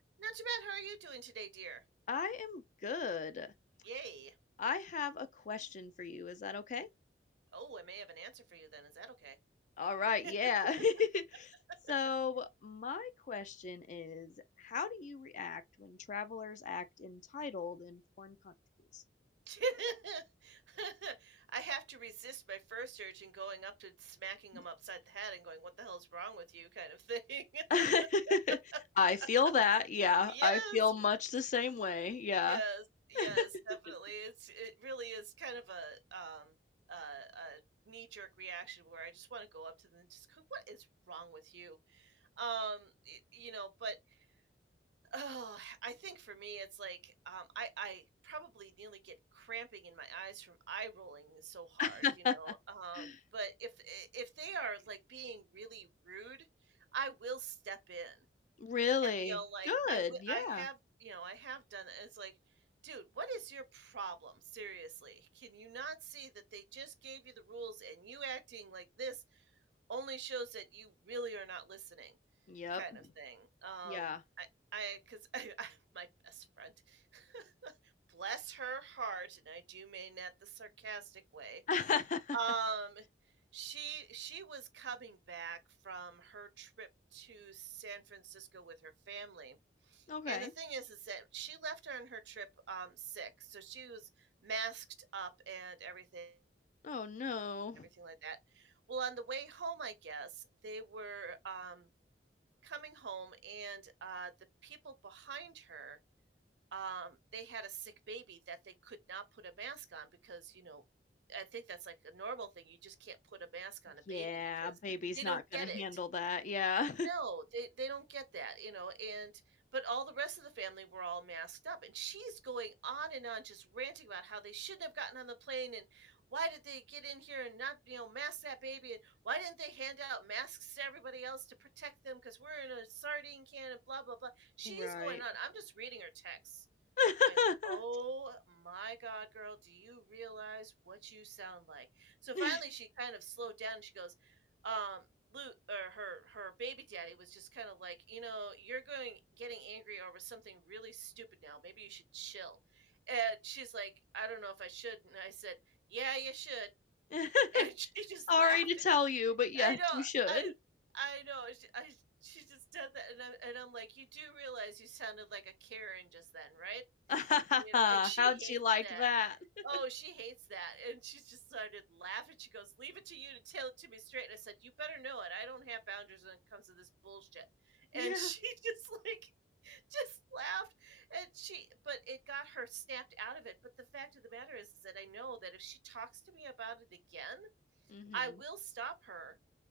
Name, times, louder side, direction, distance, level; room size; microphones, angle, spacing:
voice 1, 0.2-1.8 3.8-4.3 7.5-9.4 10.2-10.3 11.7-11.8 19.5-27.7 30.3-30.8 32.5-32.8 33.1-36.6 36.9-44.0 45.1-56.5 56.9-58.2 59.0-62.3 62.8-69.2 69.9-72.1 72.7-74.5 74.7-77.7 78.1-81.6 82.3-83.1 83.5-85.6 85.8-89.6 89.9-94.1 94.4-94.9 95.1-96.4 98.0-100.3 100.6-101.9 102.6-104.3 104.6-106.0 106.7-110.8 111.3-114.8 115.1-115.8 117.0-119.3 119.7-136.6 137.2-137.4 137.6-144.3 144.6-145.1 145.3-155.6 155.9-156.7 157.5-158.7 159.5-160.5 160.9-166.9 167.6-169.1 169.6-179.3 179.6-183.5 183.9-187.5 188.1-189.4, right 5 dB, 80° right, 0.6 m, -43 dB
voice 2, 2.1-3.5 4.6-6.9 9.8-11.5 11.9-18.5 18.9-19.0 27.7-28.6 29.0-32.6 33.2-33.5 51.8-52.5 52.9-53.2 58.6-59.4 59.7-60.7 72.5-72.8 73.8-74.2 81.7-82.4 90.1-90.5 96.8-97.9 114.1-117.1 134.7-135.2 137.0-137.8 142.3-142.6 157.1-157.7 158.3-160.4 167.1-169.4 177.9-178.3 187.9-188.2, left 6 dB, 45° left, 0.4 m, -33 dB
3.3 x 3.3 x 2.4 m
head